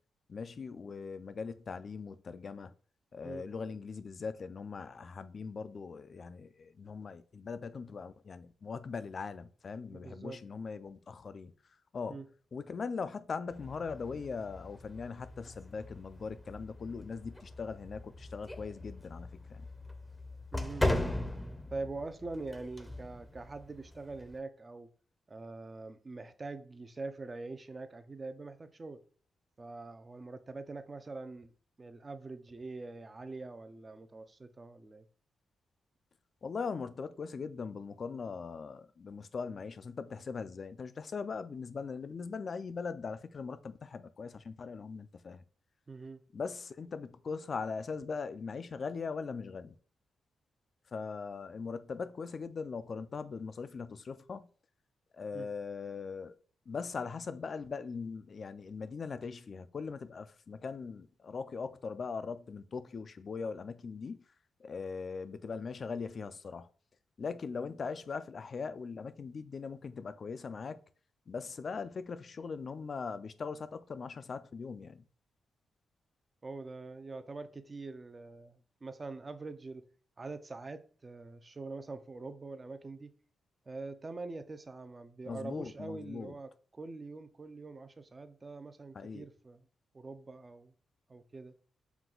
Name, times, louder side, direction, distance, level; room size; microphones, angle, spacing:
voice 1, 0.3-2.7 3.1-11.5 11.9-12.2 12.5-19.6 36.4-45.4 46.3-49.8 50.9-54.5 55.1-56.4 56.7-64.2 64.6-66.7 67.2-70.8 71.3-75.0 85.3-86.3 88.9-89.2, left 5 dB, 50° left, 0.4 m, -40 dB
voice 2, 9.9-10.4 12.1-12.3 20.5-20.9 21.7-24.9 25.3-29.0 29.6-31.5 31.8-35.1 45.9-46.2 55.3-55.5 76.4-79.8 80.2-83.1 83.7-89.6 89.9-90.7 91.1-91.5, right 3 dB, 30° right, 0.5 m, -44 dB
Closing door (Cerrando puerta), 13.5-24.4, left 1 dB, 10° left, 0.6 m, -39 dB
5.8 x 2.3 x 3.8 m
cardioid pair, 75°, 0 cm